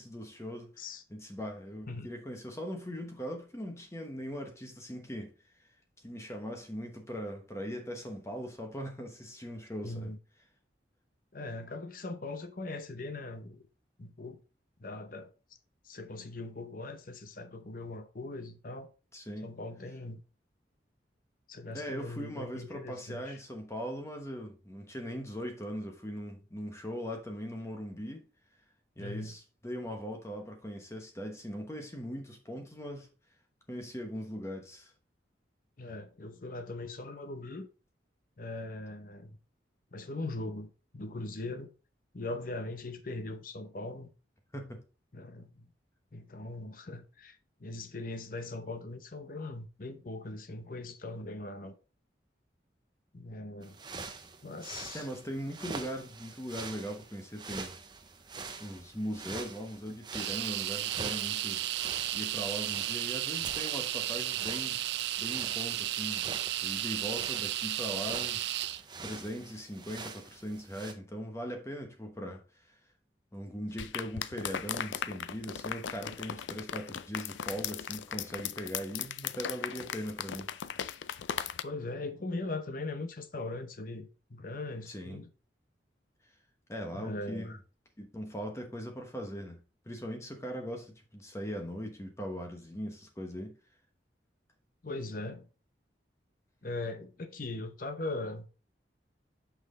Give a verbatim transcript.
dos shows. A gente se bah, eu uhum. queria conhecer, eu só não fui junto com ela porque não tinha nenhum artista assim que, que me chamasse muito pra, pra ir até São Paulo só pra assistir um show, sabe? É, acaba que São Paulo você conhece ali, né? Um pouco, da, da, você conseguiu um pouco antes, né? Você sai pra comer alguma coisa e tal. Sim. São Paulo tem... É, eu fui uma vez pra passear em São Paulo, mas eu não tinha nem dezoito anos, eu fui num, num show lá também no Morumbi, e aí uhum. dei uma volta lá pra conhecer a cidade, assim, não conheci muitos pontos, mas conheci alguns lugares. É, eu fui lá também só no Morumbi, é, mas foi num jogo do Cruzeiro, e obviamente a gente perdeu pro São Paulo, né? Então... Minhas experiências lá em São Paulo também são bem, bem poucas, assim, não conheço tão bem lá, não. É, mas... É, mas tem muito lugar, muito lugar legal para conhecer, tem os museus lá, o Museu de Ipiranga, um lugar que quero muito ir para lá algum dia, e às vezes tem umas passagens bem, bem em conta, assim, ida e volta daqui para lá, trezentos e cinquenta, quatrocentos reais, então vale a pena, tipo, para... Algum dia que tem algum feriadão estendido, assim, o cara tem uns três, quatro dias de folga, assim, consegue pegar aí, até valeria a pena pra mim. Pois é, e comer lá também, né? Muitos restaurantes ali, grandes. Sim. Tudo. É, lá é. o que, que não falta é coisa pra fazer, né? Principalmente se o cara gosta, tipo, de sair à noite, ir pra barzinho, essas coisas aí. Pois é. É, aqui, eu tava...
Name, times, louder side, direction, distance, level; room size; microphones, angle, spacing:
voice 1, 0.0-0.8 1.1-5.3 6.0-10.1 19.1-19.5 21.7-28.2 29.0-33.1 33.7-34.9 44.5-44.8 54.9-57.8 58.6-61.6 62.1-64.8 65.2-66.3 66.6-72.6 73.3-80.5 84.9-85.2 86.7-87.6 88.0-93.6, equal, 15° left, 1.1 m, -40 dB
voice 2, 9.8-10.2 11.3-13.7 14.0-14.4 14.8-15.3 15.8-18.9 19.4-20.2 21.5-23.4 29.0-29.4 35.8-37.7 38.4-39.4 39.9-41.7 42.1-44.1 45.1-45.7 46.1-51.8 53.1-53.8 54.4-55.1 81.6-85.3 86.9-87.6 94.8-95.5 96.6-98.5, left 2 dB, 50° left, 0.8 m, -40 dB
sound 1, 53.6-70.9, right 4 dB, 25° right, 0.7 m, -45 dB
sound 2, 60.1-68.8, right 13 dB, 65° right, 0.4 m, -33 dB
sound 3, 73.8-81.6, left 8 dB, 85° left, 0.4 m, -38 dB
6.1 x 5.6 x 3.6 m
head